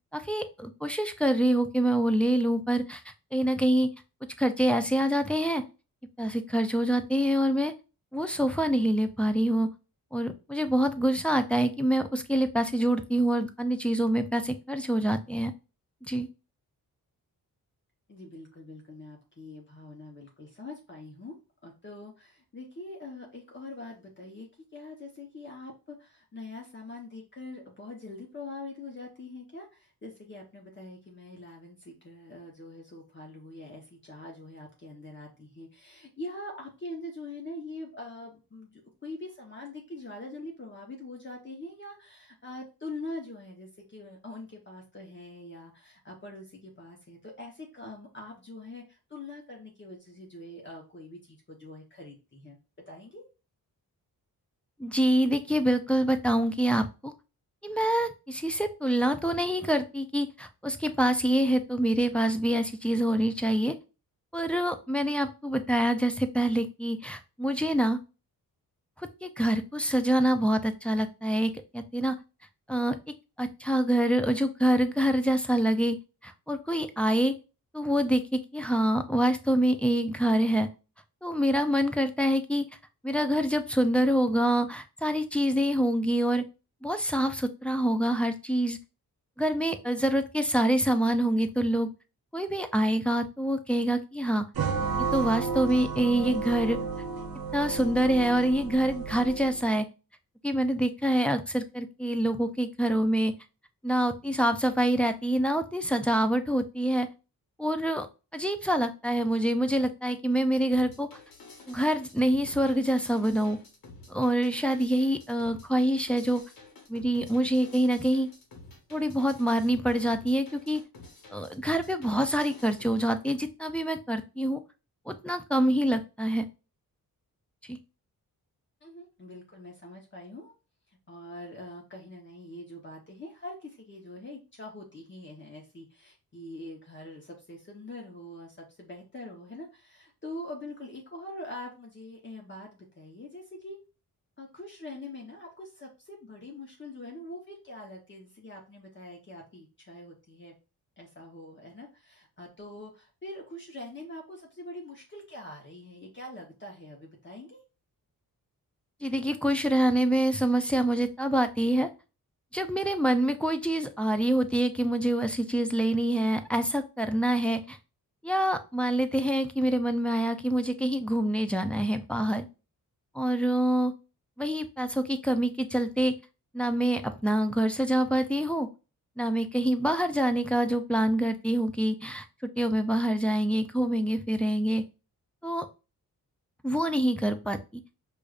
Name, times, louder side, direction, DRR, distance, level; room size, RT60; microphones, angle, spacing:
voice 1, 0.1-3.0 3.3-3.9 4.4-5.6 6.2-7.7 8.1-9.7 10.1-15.5 16.1-16.3 54.8-57.1 57.6-63.7 64.3-68.0 69.0-72.1 72.7-73.0 73.4-76.0 76.2-77.4 77.7-80.7 81.2-82.7 83.0-86.4 86.8-88.8 89.4-91.9 92.3-94.4 95.1-96.8 97.5-99.9 100.4-103.3 103.8-107.1 107.6-108.1 108.3-111.1 111.7-113.6 114.1-116.4 116.9-118.3 118.9-120.8 121.3-124.6 125.1-126.5 127.7-127.8 159.0-161.9 162.5-167.8 168.2-172.4 173.1-173.9 174.4-176.1 176.5-178.7 179.2-182.2 182.6-184.8 185.4-185.7 186.6-187.6, right 1 dB, 5° left, 6 dB, 0.3 m, -26 dB
voice 2, 18.1-21.4 21.6-52.6 52.9-53.2 128.8-130.5 131.1-143.8 144.4-150.5 151.0-157.6, left 2 dB, 30° left, -1 dB, 0.9 m, -43 dB
sound 1, 94.5-99.7, right 5 dB, 75° right, 0.8 m, -32 dB
sound 2, 110.7-123.1, left 3 dB, 70° left, 1.2 m, -50 dB
4.8 x 2.5 x 2.4 m, 0.31 s
cardioid pair, 100°, 36 cm